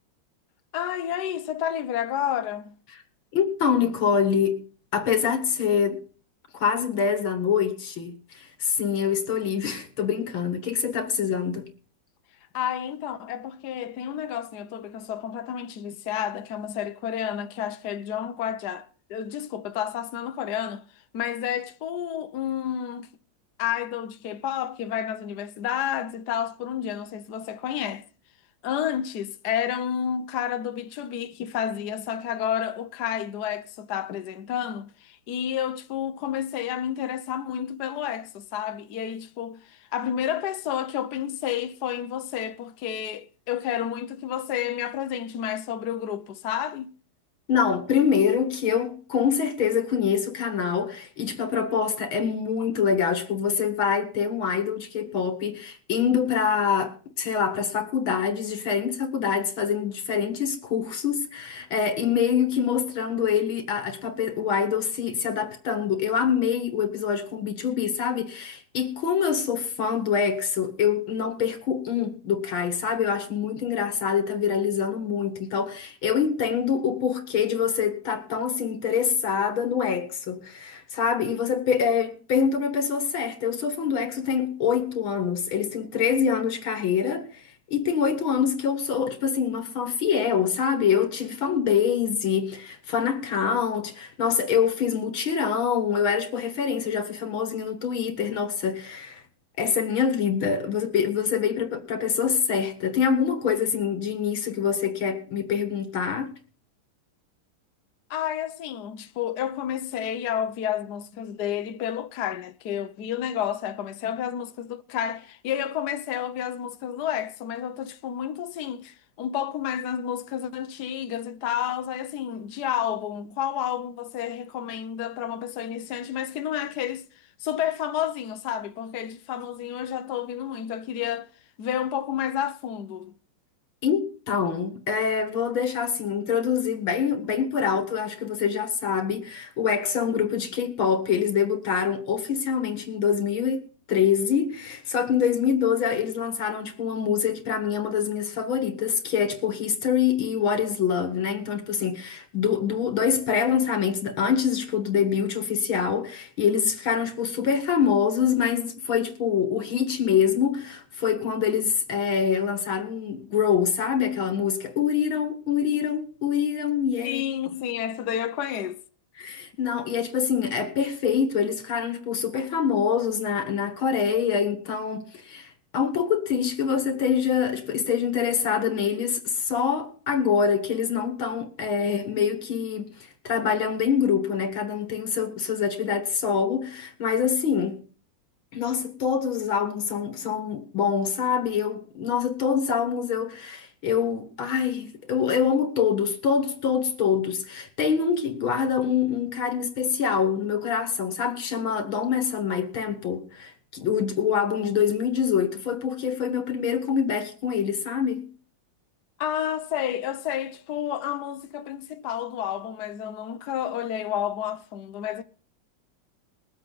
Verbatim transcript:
Ah, e aí, você tá livre agora? Então, Nicole, apesar de ser quase dez da noite, sim, eu estou livre. Tô brincando. O que que você tá precisando? Ah, então, é porque tem um negócio no YouTube que eu sou completamente viciada, que é uma série coreana, que eu acho que é John Guajak. Eu- Desculpa, eu tô assassinando coreano, mas é tipo um idol de K-pop que vai nas universidades e tal por um dia, não sei se você conhece. Antes era um cara do B dois B que fazia, só que agora o Kai do EXO tá apresentando e eu, tipo, comecei a me interessar muito pelo EXO, sabe? E aí, tipo, a primeira pessoa que eu pensei foi em você, porque eu quero muito que você me apresente mais sobre o grupo, sabe? Não, primeiro que eu com certeza conheço o canal e, tipo, a proposta é muito legal. Tipo, você vai ter um idol de K-pop indo pra, sei lá, pras faculdades, diferentes faculdades, fazendo diferentes cursos, é, e meio que mostrando ele, a, a, tipo, a pe- o idol se, se adaptando. Eu amei o episódio com o B dois B, sabe? E como eu sou fã do EXO, eu não perco um do Kai, sabe? Eu acho muito engraçado e tá viralizando muito. Então, eu entendo o porquê de você estar tão assim interessada no EXO, sabe? E você pe- é, perguntou para a pessoa certa. Eu sou fã do EXO tem oito anos. Eles têm treze anos de carreira e tem oito anos que eu sou, tipo assim, uma fã fiel, sabe? Eu tive fanbase, fan account. Nossa, eu fiz mutirão, eu era tipo referência, eu já fui famosinha no Twitter. Nossa, essa é a minha vida. Você, você veio para para a pessoa certa. Tem alguma coisa assim de início que você quer me perguntar? Ai, assim, tipo, eu comecei a ouvir as músicas dele pelo Kai, né? Porque eu vi o negócio, aí eu comecei a ouvir as músicas do Kai, e aí eu comecei a ouvir as músicas do EXO, mas eu tô, tipo, muito assim, um pouco mais nas músicas antigas e tal. Aí, assim, de álbum, qual álbum você recomenda pra uma pessoa iniciante, mas que não é aqueles super famosinhos, sabe? Porque de famosinho eu já tô ouvindo muito, eu queria ver um pouco mais a fundo. Então, é, vou deixar assim, introduzir bem, bem por alto, acho que você já sabe, o EXO é um grupo de K-pop, eles debutaram oficialmente em dois mil e treze, só que em dois mil e doze eles lançaram, tipo, uma música que pra mim é uma das minhas favoritas, que é, tipo, History e What is Love, né? Então, tipo assim, do, do- dois pré-lançamentos antes, tipo, do debut oficial, e eles ficaram, tipo, super famosos, mas foi, tipo, o hit mesmo, foi quando eles é, lançaram Grow, sabe? Aquela música Uriram, Uriram, Uriram, yeah. Sim, sim, essa daí eu conheço. Não, e é tipo assim, é perfeito. Eles ficaram, tipo, super famosos na, na Coreia, então é um pouco triste que você esteja, tipo, esteja interessada neles só agora, que eles não estão meio que trabalhando em grupo, né? Cada um tem o seu, suas atividades solo, mas assim. Nossa, todos os álbuns são, são bons, sabe? Eu, nossa, todos os álbuns eu, eu, ai, eu, eu amo todos, todos, todos, todos. Tem um que guarda um, um carinho especial no meu coração, sabe? Que chama Don't Mess Up My Tempo, que- o, o álbum de dois mil e dezoito. Foi porque foi meu primeiro comeback com ele, sabe? Ah, sei, eu sei, tipo, a música principal do álbum, mas eu nunca olhei o álbum a fundo, mas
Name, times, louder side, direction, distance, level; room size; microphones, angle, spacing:
voice 1, 0.7-2.8 12.5-20.8 21.1-23.1 23.6-28.1 28.6-46.9 108.1-127.0 127.4-131.3 131.6-133.1 137.2-137.7 167.0-168.8 209.2-215.2, left 10 dB, 65° left, 1.2 m, -30 dB
voice 2, 3.3-4.6 4.9-6.0 6.5-11.7 47.5-99.2 99.6-106.3 133.8-167.2 169.2-182.9 183.2-187.8 188.5-208.3, left 7 dB, 85° left, 2.5 m, -25 dB
21.5 x 8.0 x 3.9 m
omnidirectional pair, 2.2 m